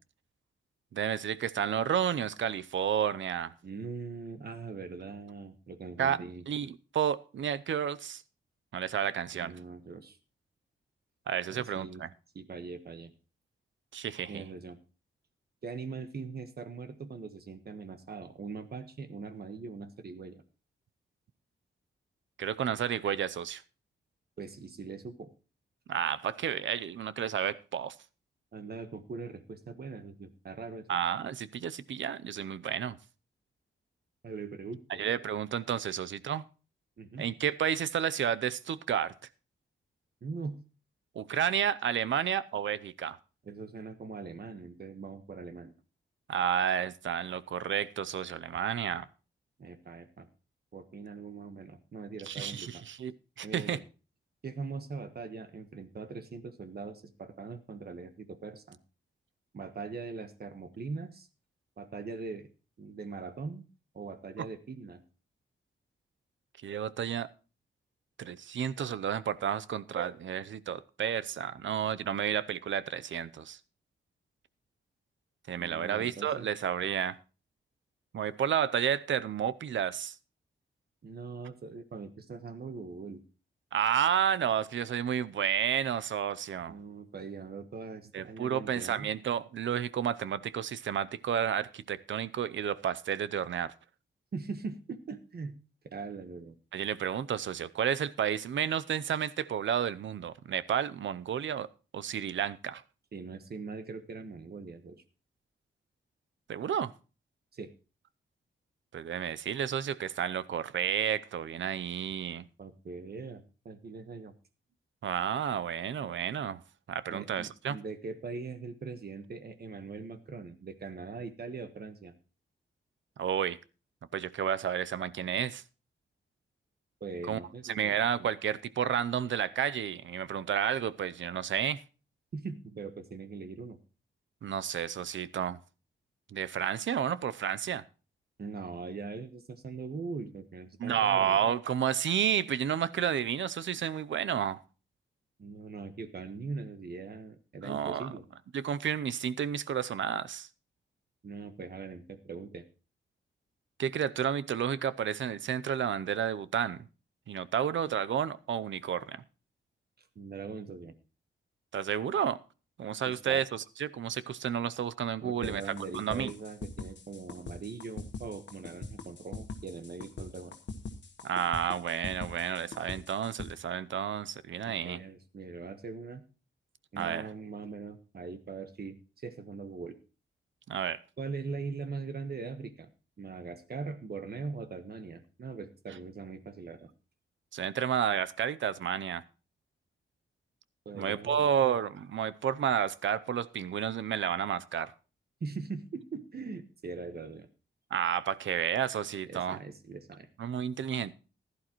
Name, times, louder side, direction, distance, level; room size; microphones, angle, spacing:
voice 1, 0.9-3.5 6.0-8.2 8.7-9.5 11.3-12.1 13.9-14.5 22.4-23.6 25.9-28.0 30.9-33.0 35.0-36.4 37.2-39.1 41.2-43.2 46.3-49.1 52.3-53.8 66.6-67.3 68.2-73.6 75.5-77.2 78.1-80.2 83.7-86.8 88.1-93.7 96.7-101.7 101.9-102.8 106.5-106.9 108.9-112.4 115.0-116.6 116.9-117.8 123.2-123.6 124.1-125.6 127.3-127.4 127.6-131.8 134.4-135.6 136.3-137.8 140.8-144.6 147.6-148.1 148.5-150.5 153.8-156.9 157.3-159.2 161.7-162.4 162.8-165.6 165.9-166.3 171.2-175.0 177.0-177.3 180.7-181.0 187.5-189.2 190.9-194.9 197.9-199.6 200.4-201.1, right 9 dB, 80° right, 0.6 m, -31 dB
voice 2, 3.6-6.4 9.3-10.2 11.6-12.0 12.3-13.1 14.3-14.8 15.6-20.4 24.4-25.3 28.5-30.9 34.2-35.0 37.0-37.3 40.2-40.6 43.5-45.7 49.6-50.3 50.7-52.8 53.4-53.8 54.4-58.8 59.5-61.3 61.8-62.5 62.8-63.6 63.9-65.0 75.6-76.5 81.0-83.2 86.7-89.1 94.3-95.5 95.8-96.5 103.1-105.0 107.5-107.7 112.6-114.3 117.1-122.1 127.0-127.9 132.3-133.8 138.4-141.4 145.4-148.3 151.2-152.7 160.0-160.9 163.0-163.4 165.2-170.6 174.7-176.2 176.9-180.0 181.2-182.9 183.2-186.9 190.8-191.5 195.4-197.5 199.3-200.3, right 4 dB, 55° right, 1.3 m, -41 dB
sound 1, 165.4-173.5, left 4 dB, 70° left, 1.5 m, -41 dB
15.5 x 11.5 x 3.0 m
wide cardioid pair, 100°, 19 cm